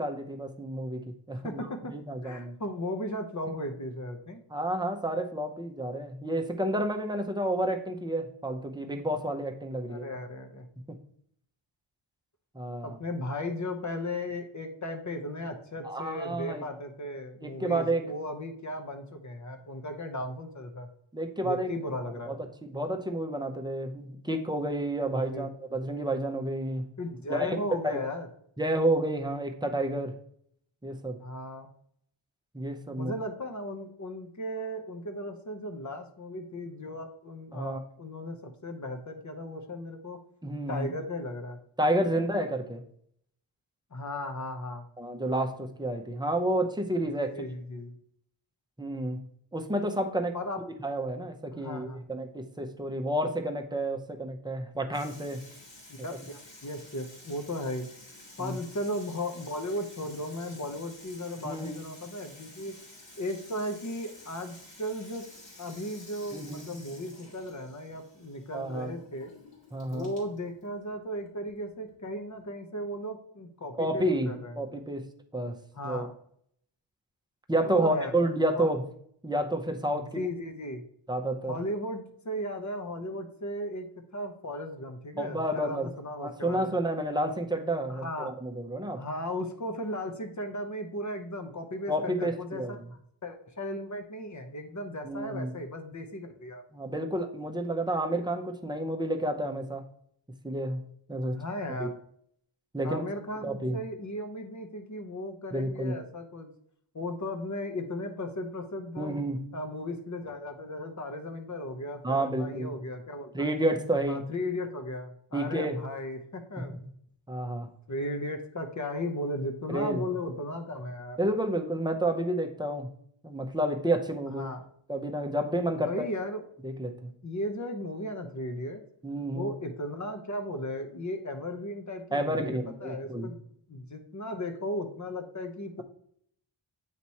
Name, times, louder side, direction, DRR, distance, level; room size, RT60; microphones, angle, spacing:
voice 1, 0.0-1.6 1.9-2.6 4.5-10.0 10.9-11.0 12.5-13.0 15.8-16.7 17.4-18.1 21.1-21.7 22.3-22.4 22.6-26.9 27.3-27.6 27.8-28.0 28.6-30.1 30.8-31.2 32.5-33.1 37.5-37.8 40.4-40.9 41.8-42.8 45.0-47.5 48.8-49.2 49.5-50.4 50.8-55.4 58.4-58.6 61.4-61.8 66.3-66.7 68.5-68.9 69.7-70.1 73.8-75.1 75.3-75.6 75.8-76.1 77.5-78.8 79.2-80.3 81.1-81.5 85.2-85.9 86.2-89.0 91.9-92.8 95.0-95.5 96.7-99.8 100.4-100.8 101.1-101.4 101.8-101.9 102.7-103.0 103.4-103.8 105.5-106.0 109.0-109.4 112.0-112.7 113.3-114.2 115.3-115.8 117.3-117.7 119.7-120.0 121.2-122.9 123.2-124.5 124.9-126.1 126.6-127.1 129.0-129.5 132.1-133.3, right 1 dB, 10° right, 4 dB, 0.7 m, -30 dB
voice 2, 1.4-1.9 2.2-4.4 9.9-10.7 12.8-20.9 21.4-22.4 25.1-25.5 27.0-28.3 31.2-31.7 33.0-40.2 40.7-41.6 42.1-42.2 43.9-44.9 47.2-48.0 50.3-50.6 51.5-52.0 55.9-57.9 58.4-62.7 63.2-65.2 65.6-69.3 69.9-74.6 75.7-76.1 77.6-78.1 78.5-78.7 79.9-80.8 81.5-83.9 84.1-86.8 87.9-88.3 89.0-92.8 93.2-96.6 101.3-101.9 102.8-106.5 106.9-109.1 109.5-113.5 114.1-116.7 117.9-121.2 124.4-124.7 125.7-126.5 127.2-128.8 129.3-133.4 133.7-135.8, left 1 dB, 35° left, 6 dB, 0.8 m, -36 dB
Water tap faucet / Sink (filling or washing), 54.9-72.4, left 2 dB, 60° left, 2.2 m, -52 dB
8.3 x 3.0 x 4.1 m, 0.66 s
wide cardioid pair, 100°, 50 cm